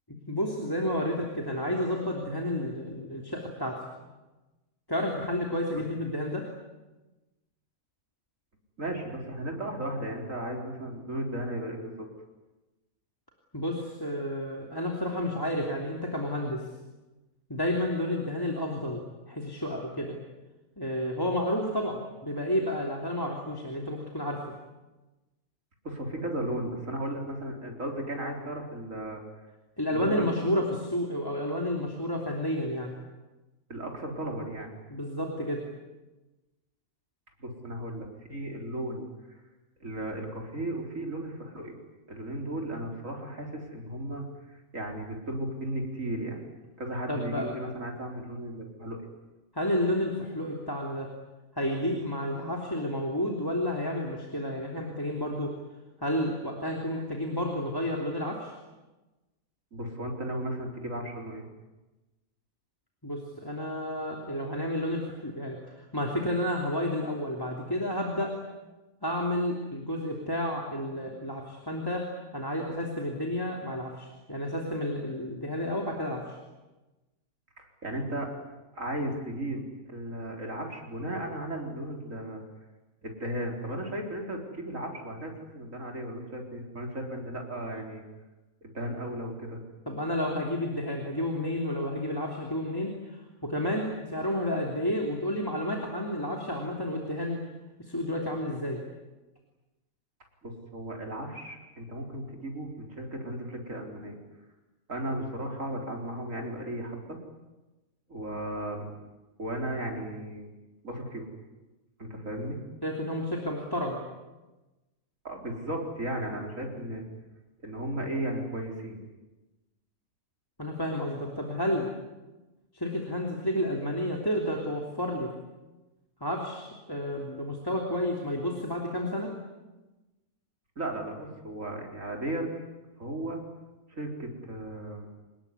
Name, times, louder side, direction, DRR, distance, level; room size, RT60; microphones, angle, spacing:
voice 1, 0.1-3.8 4.9-6.5 13.5-16.6 17.5-20.2 20.8-24.5 29.8-32.9 34.9-35.6 47.1-47.7 49.5-51.1 51.5-55.5 56.0-58.5 63.0-68.3 69.0-76.4 89.9-97.4 97.8-98.8 112.8-114.0 120.6-121.9 122.7-125.3 126.2-129.3, left 1 dB, 15° left, 0 dB, 3.0 m, -31 dB
voice 2, 8.8-12.1 25.8-29.2 29.9-30.6 33.7-34.7 37.4-39.1 39.8-41.7 42.1-46.4 46.8-49.0 59.7-61.5 77.6-78.3 78.7-82.4 83.0-88.0 88.6-89.6 100.4-104.2 104.9-107.2 108.1-108.9 109.4-110.5 110.8-111.3 112.0-112.6 115.2-117.0 117.6-119.0 130.8-132.5 133.0-133.4 133.9-135.1, right 1 dB, 60° right, 1 dB, 4.6 m, -35 dB
26.0 x 20.5 x 9.7 m, 1.1 s
omnidirectional pair, 1.5 m